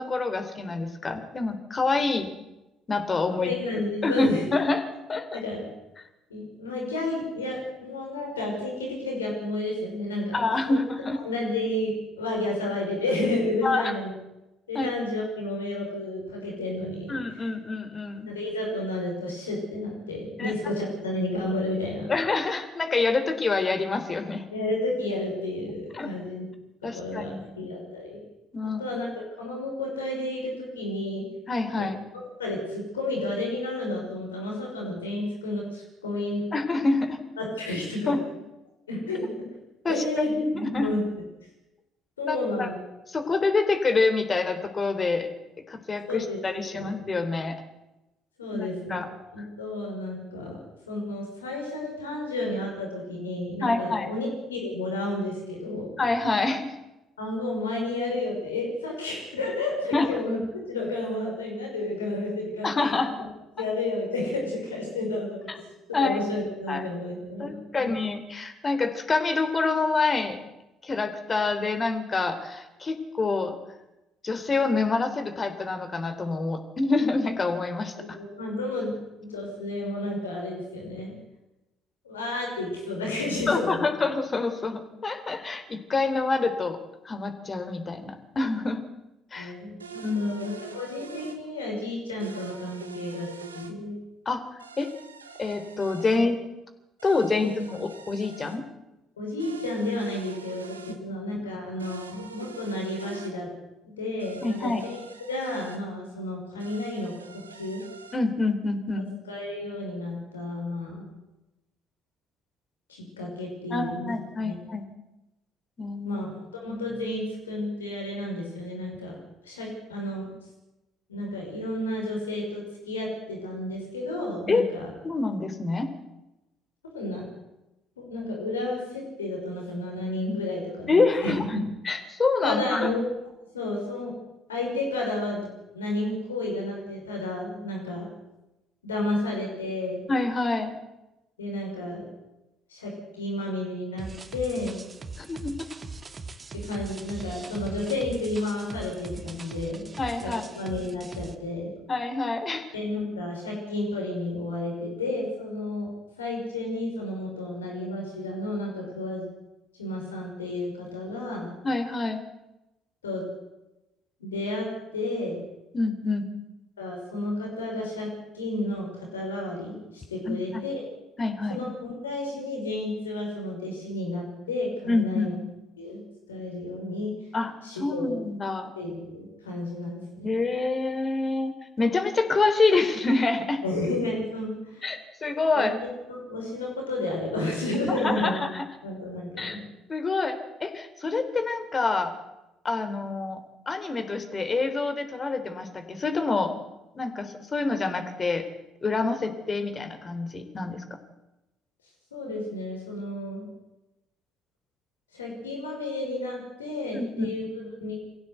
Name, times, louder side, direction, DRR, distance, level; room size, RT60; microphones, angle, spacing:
voice 1, 0.0-2.3 2.9-3.5 4.0-5.4 10.3-11.2 13.6-13.9 14.7-14.9 17.1-18.3 20.4-20.5 22.1-24.5 25.9-26.1 26.8-27.7 28.5-29.0 31.5-31.9 36.5-37.2 38.1-38.2 39.8-40.9 42.2-42.7 43.1-45.3 45.7-47.6 48.5-49.1 49.4-49.5 53.6-54.1 56.0-56.7 59.9-60.1 62.6-63.1 65.5-65.6 65.9-66.2 66.7-66.8 67.4-70.4 70.8-73.6 74.2-78.2 83.5-86.8 87.0-88.8 89.3-89.5 90.0-90.6 94.3-94.9 95.4-96.4 97.0-98.6 100.9-101.2 104.4-104.8 108.1-109.1 113.7-114.9 115.8-116.2 124.5-124.6 125.0-125.9 130.9-131.4 131.8-132.9 140.1-140.8 145.2-145.7 150.0-150.4 151.9-152.6 161.6-162.2 165.7-166.3 170.3-170.6 171.2-171.6 174.9-175.4 177.3-177.5 177.8-178.7 180.2-183.6 184.8-185.7 187.9-188.6 189.4-189.6 189.9-192.1 192.6-193.4 193.7-196.6 196.9-198.4 198.8-200.8 206.9-207.3, left 3 dB, 35° left, 8 dB, 3.7 m, -27 dB
voice 2, 3.4-4.4 5.3-5.6 6.3-10.8 11.2-14.1 14.7-17.2 18.3-22.1 24.5-26.5 26.8-28.2 28.6-31.2 31.8-31.9 32.4-36.4 37.4-38.2 38.9-39.3 39.9-40.3 40.6-41.0 42.2-42.7 46.1-46.9 48.4-49.0 49.3-50.6 50.9-55.9 57.2-62.8 63.6-65.4 65.9-67.9 78.0-78.9 79.2-81.1 82.0-83.9 89.3-94.0 96.1-96.2 97.4-97.5 99.2-103.5 103.8-105.0 105.3-107.8 109.3-111.1 112.9-114.1 114.4-114.5 116.0-119.2 119.4-120.3 121.1-124.9 126.9-127.3 128.0-131.6 132.4-133.0 133.5-134.1 134.5-135.5 135.7-138.1 138.8-140.1 141.4-142.0 142.7-144.8 146.6-149.8 150.2-151.7 152.7-155.9 156.2-159.2 159.7-161.5 163.0-163.3 164.2-164.7 164.9-165.4 166.8-168.1 168.3-170.9 171.5-175.3 175.8-176.0 176.3-177.1 177.6-178.2 178.8-180.3 183.6-184.8 185.5-185.7 186.1-188.5 188.8-189.6 202.1-203.5 205.1-208.0, left 2 dB, 85° left, 0 dB, 5.9 m, -31 dB
sound 1, 89.8-91.4 92.2-93.7 94.6-96.2 97.0-98.6 99.4-101.0 101.8-103.3 104.2-105.8 106.6-108.2, right 5 dB, 90° right, 1.3 m, -44 dB
sound 2, 144.0-151.3, right 3 dB, 30° right, 2.2 m, -40 dB
25.0 x 16.0 x 8.2 m, 0.97 s
figure-of-eight pair, 50°, 0 cm